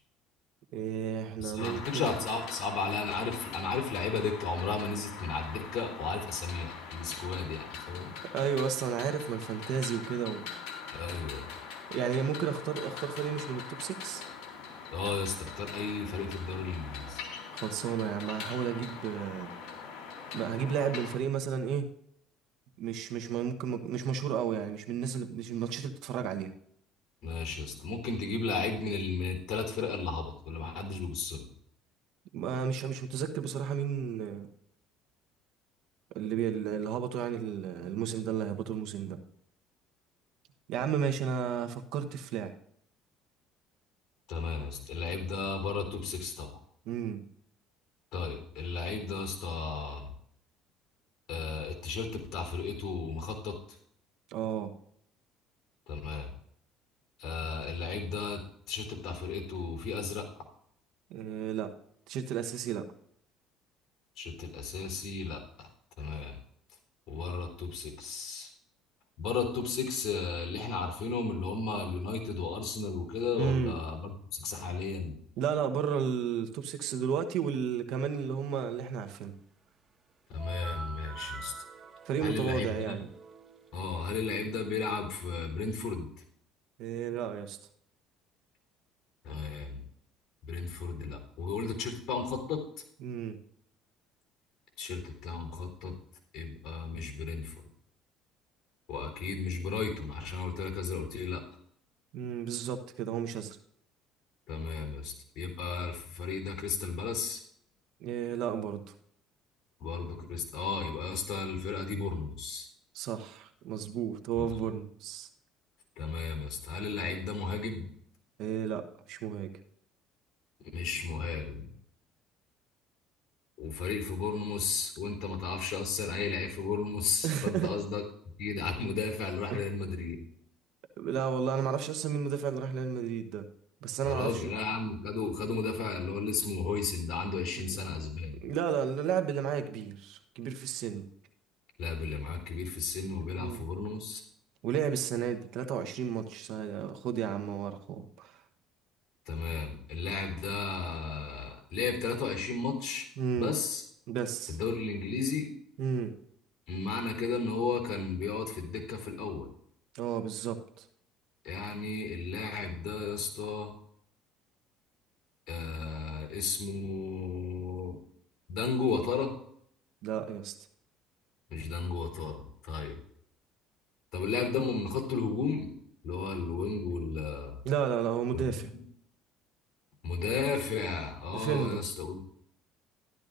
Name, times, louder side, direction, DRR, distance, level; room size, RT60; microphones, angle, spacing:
voice 1, 0.7-2.1 8.3-10.4 11.9-14.2 17.5-19.5 20.3-21.9 22.8-26.5 32.3-34.5 36.1-39.2 40.7-42.5 46.9-47.2 54.3-54.7 61.1-61.7 62.1-62.9 73.4-73.7 75.4-79.3 82.0-83.1 86.8-87.6 93.0-93.4 102.1-103.6 108.0-108.8 112.9-115.3 118.4-119.5 127.2-127.8 129.5-129.6 131.0-133.4 133.8-134.5 137.5-137.9 138.4-141.1 143.4-143.6 144.6-148.4 153.2-153.5 154.1-154.6 155.8-156.1 159.9-160.8 170.0-170.5 177.6-178.7 181.3-181.8, right 8 dB, 75° right, 7 dB, 1.1 m, -33 dB
voice 2, 1.4-8.1 10.9-11.5 14.9-17.2 27.2-31.5 44.3-46.6 48.1-50.1 51.3-53.8 55.9-56.3 57.2-60.3 64.2-65.7 66.0-66.4 67.1-68.5 69.2-75.2 80.3-81.5 82.2-83.0 83.7-86.1 89.2-89.8 90.4-92.6 94.8-96.0 96.3-97.7 98.9-101.4 104.5-107.4 109.8-112.7 114.4-114.6 116.0-117.9 120.6-121.7 123.6-128.0 128.4-130.2 134.0-138.4 141.8-144.2 149.3-153.1 153.4-153.8 154.5-155.5 156.7-159.5 161.4-163.7 165.5-168.0 168.5-169.3 171.5-173.0 174.1-175.7 176.0-177.6 178.3-178.4 180.0-182.3, left 5 dB, 70° left, 3 dB, 3.6 m, -34 dB
sound 1, 1.6-21.2, left 6 dB, 85° left, 3.1 m, -43 dB
sound 2, 80.4-84.0, right 5 dB, 35° right, 1.8 m, -46 dB
13.5 x 12.0 x 2.6 m, 0.67 s
cardioid pair, 100°, 0 cm